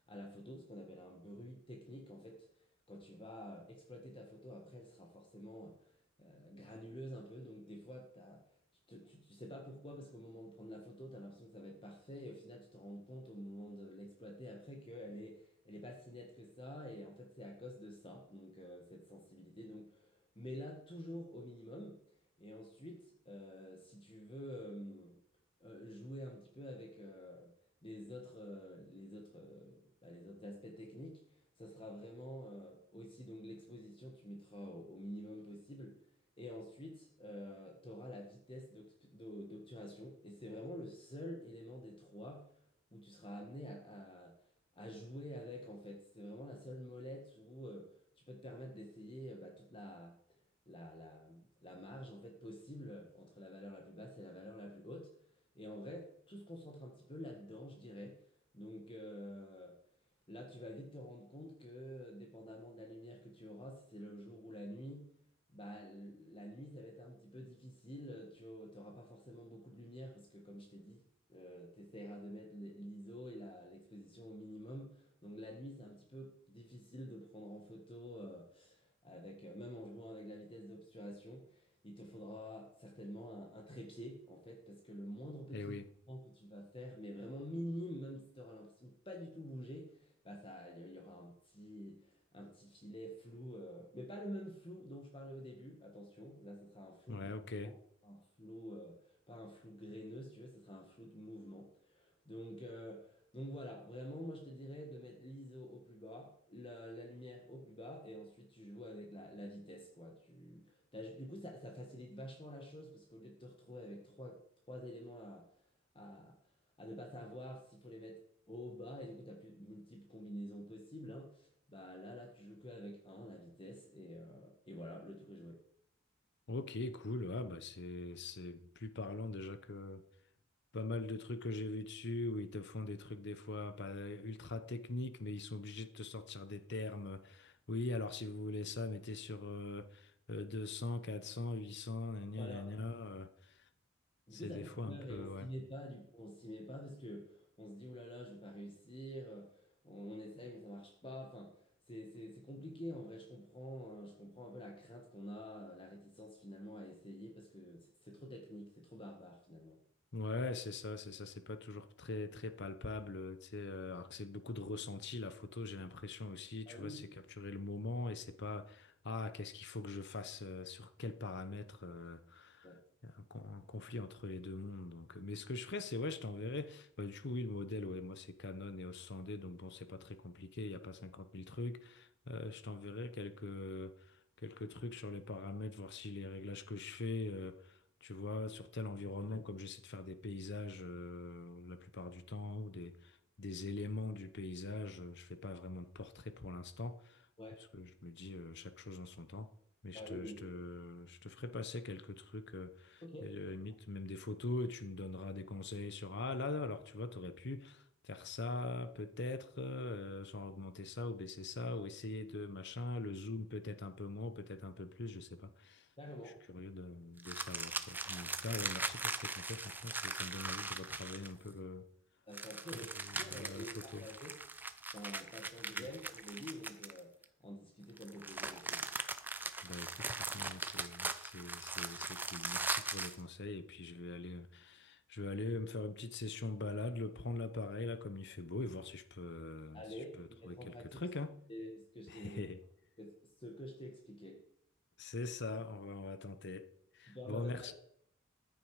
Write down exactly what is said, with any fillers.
à la photo, ce qu'on appelle un bruit technique. En fait, quand tu vas exploiter ta photo, après, elle sera forcément euh, granuleuse un peu. Donc, des fois, t'as, tu ne sais pas pourquoi, parce qu'au moment de prendre la photo, tu as l'impression que ça va être parfait. Et au final, tu te rends compte au moment de l'exploiter après qu'elle est, elle est pas si nette que ça. Et en fait, c'est à cause de ça, donc euh, cette sensibilité. Donc, mets-la toujours au minimum. Et ensuite, euh, si tu veux euh, euh, jouer un petit peu avec euh, les, autres, euh, les, autres, euh, bah, les autres aspects techniques, ça sera vraiment euh, aussi donc l'exposition, tu mettras au, au minimum possible. Et ensuite, euh, tu auras la vitesse d'obturation. Et c'est vraiment le seul élément des trois où tu seras amené à, à, à jouer avec, en fait. C'est vraiment la seule molette où euh, tu peux te permettre d'essayer bah, toute la, la, la, la marge en fait, possible entre la valeur la plus basse et la valeur la plus haute. Et en vrai, tout se concentre un petit peu là-dedans, je dirais. Donc euh, là, tu vas vite te rendre compte que, dépendamment de la lumière que tu auras, si c'est le jour ou la nuit, bah, la nuit, ça va être un petit peu difficile. Tu n'auras pas forcément beaucoup de lumière parce que, comme je t'ai dit, euh, tu essaieras de mettre l'I S O et l'exposition au minimum. Donc la nuit, c'est un petit peu difficile de prendre en photo, euh, avec, même en jouant avec la vitesse d'obturation. Il te faudra certainement un, un trépied, en fait, parce que le moindre petit oui. mouvement que tu vas faire, mais vraiment minime, même si tu auras l'impression de pas du tout bouger, bah ça, il y aura un petit, un petit filet flou, euh, mais pas le même flou dont je parlais au début, attention, là ce sera un flou, ouais, okay. un flou euh, pas un flou graineux, si tu veux, ce sera un flou de mouvement. Donc, euh, donc voilà, vraiment, moi je te dirais de mettre l'I S O au plus bas, la, la lumière au plus bas, et ensuite tu joues avec la, la vitesse, quoi. Tu, du coup, ça, ça facilite vachement la chose, parce qu'au lieu de te retrouver avec trois, trois éléments à, à, à ne pas savoir s'il faut les mettre haut ou bas, et du coup tu as plus de multiples combinaisons possibles, hein, bah là, là tu joues qu'avec un, la vitesse, et, euh, et voilà, le tour est joué. Ok, cool. Ouais, bah c'est, c'est plus parlant déjà que pas mal de trucs que j'ai vus dessus où ils te font des trucs des fois pas ultra techniques, mais ils sont obligés de te sortir des termes. Oui, alors si vous voulez ça, mettez sur euh, euh, deux cents, quatre cents, huit cents, gna gna gna Voilà. gna, euh, Du coup, C'est ça des fait fois un peur et on peu, ouais. s'y met pas, du coup, on s'y met pas parce que on se dit, oh là là, je vais pas réussir, euh, on, on essaye, mais ça marche pas. Enfin, c'est, c'est, c'est compliqué en vrai, je comprends, euh, je comprends un peu la crainte qu'on a, euh, la réticence finalement à essayer parce que c'est c'est trop technique, c'est trop barbare finalement. Ouais, c'est ça, c'est ça, c'est pas toujours très très palpable, tu sais, euh, alors que c'est beaucoup de ressenti, la photo, j'ai l'impression aussi, Ah tu vois, c'est oui, capturer le moment et c'est pas, ah, qu'est-ce qu'il faut que je fasse, euh, sur quel paramètre, euh, ouais. il y a un, con- un conflit entre les deux mondes. Donc, euh, mais ce que je ferais, c'est, ouais, je t'enverrai, bah, du coup, oui, le modèle, ouais, moi, c'est Canon et O S cent D, donc bon, c'est pas très compliqué, il n'y a pas cinquante mille trucs. Euh, je t'enverrai quelques, quelques trucs sur les paramètres, voir si les réglages que je fais, euh, tu vois, sur tel environnement, comme j'essaie de faire des paysages euh, la plupart du temps, ou des, des éléments du paysage, euh, je fais pas vraiment de portrait pour l'instant, parce Ouais, que je me dis euh, chaque chose en son temps. Mais je ah te, je oui, te, je te ferai passer quelques trucs, euh, oui. et, Ok. euh, limite même des photos, et tu me donneras des conseils sur, ah là, alors tu vois, tu aurais pu faire ça, peut-être, euh, genre augmenter ça, ou baisser ça, ou essayer de machin, le zoom peut-être un peu moins, ou peut-être un peu plus, je sais pas. Je suis Carrément. curieux de, de savoir ça. En tout cas, ouais, merci pour ces conseils. Franchement, c'est- ça me donne envie de retravailler un peu le, Ça me fait un peu avec plaisir, avec la, la plaisir photo. partagé. Quand passion du game, je le dis, donc euh, en discuter, ça me fait plaisir aussi. Bah écoute, franchement, c'est c'est- c'est- c'est cool. Merci pour les conseils. Et puis, je vais aller, euh, je vais aller me faire une petite session balade, le prendre l'appareil, là, comme il fait beau, et voir si je peux, euh, si je peux Allez, trouver mettre en quelques pratique trucs, ce hein. que je t'ai- ce que je t'ai ce que je t'ai expliqué. C'est ça, on va, on va tenter. Super, Bon, bah, merci.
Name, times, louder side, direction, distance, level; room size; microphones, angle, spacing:
voice 1, 0.1-2.5 2.9-8.4 8.9-25.2 25.6-27.5 27.8-36.0 36.4-42.6 42.9-44.3 44.7-50.2 50.6-58.2 58.5-59.7 60.3-65.1 65.5-71.0 71.3-85.7 86.1-97.3 97.6-97.7 98.0-114.4 114.7-115.5 115.9-116.4 116.8-118.2 118.5-125.6 142.4-142.8 144.3-159.8 166.7-167.0 172.6-172.8 197.4-197.5 199.9-200.5 203.0-203.3 216.0-216.3 222.3-224.3 224.9-228.8 239.7-241.0 241.5-242.4 243.0-244.4 247.1-247.7, equal, 25° left, 1.7 m, -49 dB
voice 2, 85.5-85.8 97.1-97.7 126.5-130.1 130.7-143.6 144.3-145.5 160.1-167.0 167.4-172.7 173.0-197.3 197.7-199.5 199.8-215.9 216.5-221.9 222.7-224.1 225.8-225.9 229.6-239.8 240.2-241.4 242.1-242.6 245.0-247.7, left 2 dB, 60° left, 0.9 m, -42 dB
sound 1, 217.2-221.5 222.3-227.2 228.0-233.2, right 3 dB, 10° right, 0.6 m, -40 dB
14.5 x 9.2 x 4.9 m
head